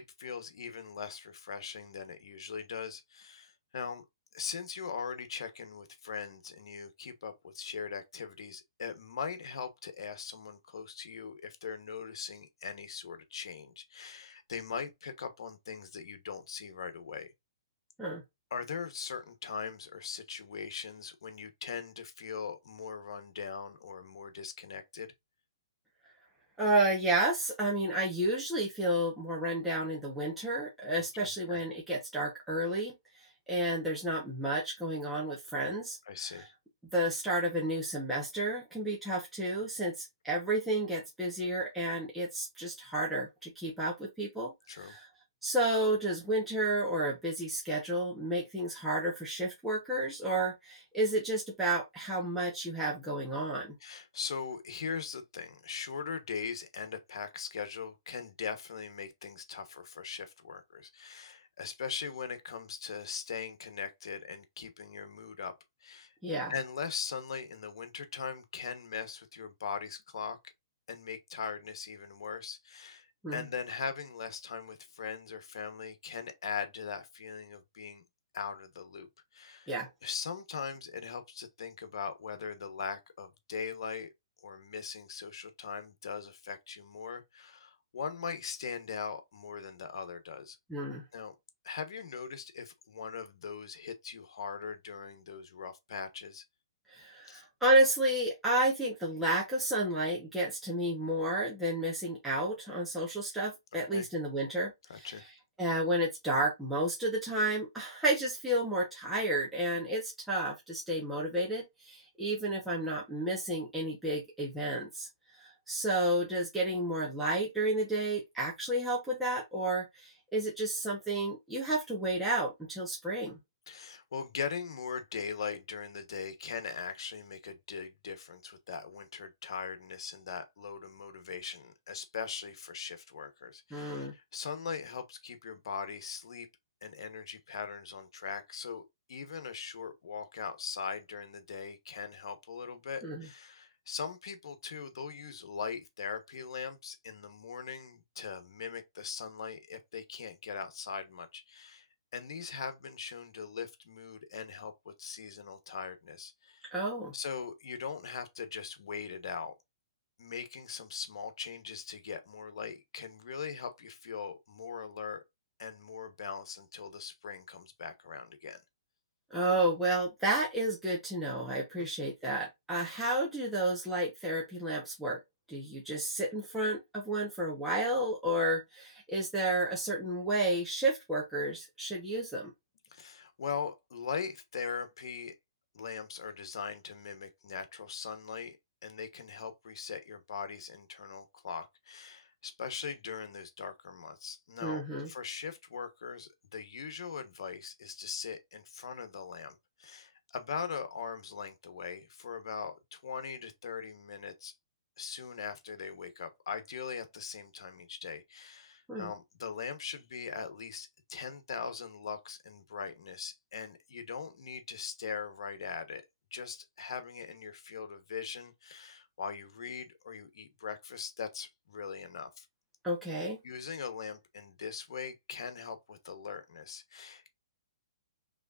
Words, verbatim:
it feels even less refreshing than it usually does. Now, since you already check in with friends and you keep up with shared activities, it might help to ask someone close to you if they're noticing any sort of change. They might pick up on things that you don't see right away. Huh. Are there certain times or situations when you tend to feel more run down or more disconnected? Uh, yes. I mean, I usually feel more run down in the winter, especially Okay, when it gets dark early and there's not much going on with friends. I see. The start of a new semester can be tough too, since everything gets busier and it's just harder to keep up with people. True. So, does winter or a busy schedule make things harder for shift workers, or is it just about how much you have going on? So here's the thing, shorter days and a packed schedule can definitely make things tougher for shift workers, especially when it comes to staying connected and keeping your mood up. Yeah. And less sunlight in the wintertime can mess with your body's clock and make tiredness even worse. And Hmm. then having less time with friends or family can add to that feeling of being out of the loop. Yeah. Sometimes it helps to think about whether the lack of daylight or missing social time does affect you more. One might stand out more than the other does. Hmm. Now, have you noticed if one of those hits you harder during those rough patches? Honestly, I think the lack of sunlight gets to me more than missing out on social stuff, at Okay, least in the winter. gotcha. Uh, when it's dark most of the time, I just feel more tired and it's tough to stay motivated, even if I'm not missing any big events. So, does getting more light during the day actually help with that? Or is it just something you have to wait out until spring? Well, getting more daylight during the day can actually make a big difference with that winter tiredness and that low to motivation, especially for shift workers. Hmm. Sunlight helps keep your body, sleep, and energy patterns on track, so even a short walk outside during the day can help a little bit. Hmm. Some people, too, they'll use light therapy lamps in the morning to mimic the sunlight if they can't get outside much. And these have been shown to lift mood and help with seasonal tiredness. Oh. So you don't have to just wait it out. Making some small changes to get more light can really help you feel more alert and more balanced until the spring comes back around again. Oh, well, that is good to know. I appreciate that. Uh, how do those light therapy lamps work? Do you just sit in front of one for a while, or is there a certain way shift workers should use them? Well, light therapy lamps are designed to mimic natural sunlight and they can help reset your body's internal clock, especially during those darker months. Now, Hmm. for shift workers, the usual advice is to sit in front of the lamp about a arm's length away for about twenty to thirty minutes soon after they wake up, ideally at the same time each day. Hmm. Um, the lamp should be at least ten thousand lux in brightness, and you don't need to stare right at it. Just having it in your field of vision while you read or you eat breakfast, that's really enough. Okay. Using a lamp in this way can help with alertness.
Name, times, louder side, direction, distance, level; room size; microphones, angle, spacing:
voice 1, 0.0-4.0 4.3-17.3 18.5-25.1 30.9-31.6 35.6-35.7 36.1-36.5 44.7-44.9 53.8-65.5 65.8-66.1 66.5-70.4 70.9-73.1 73.3-78.0 78.3-79.7 80.0-84.1 84.4-90.6 91.1-91.3 91.6-96.4 97.3-97.4 103.9-104.1 104.9-105.2 123.7-136.5 136.8-138.8 139.1-151.9 152.1-156.6 157.1-159.5 160.2-165.2 165.6-168.6 171.7-171.9 182.9-185.3 185.7-188.6 188.8-204.5 205.0-216.0 216.3-222.4 223.4-227.3, left 6 dB, 65° left, 1.3 m, -40 dB
voice 2, 26.6-32.9 33.5-36.0 36.9-45.1 45.4-53.7 66.2-66.5 73.2-73.4 79.7-79.9 90.7-91.0 96.9-105.1 105.6-115.1 115.3-123.4 133.7-134.1 143.0-143.3 156.7-157.1 169.3-175.2 175.5-182.5 194.6-195.1 208.9-209.1 222.8-223.4, right 1 dB, 5° right, 1.2 m, -31 dB
4.8 x 3.3 x 2.6 m
hypercardioid pair, 155°, 3 cm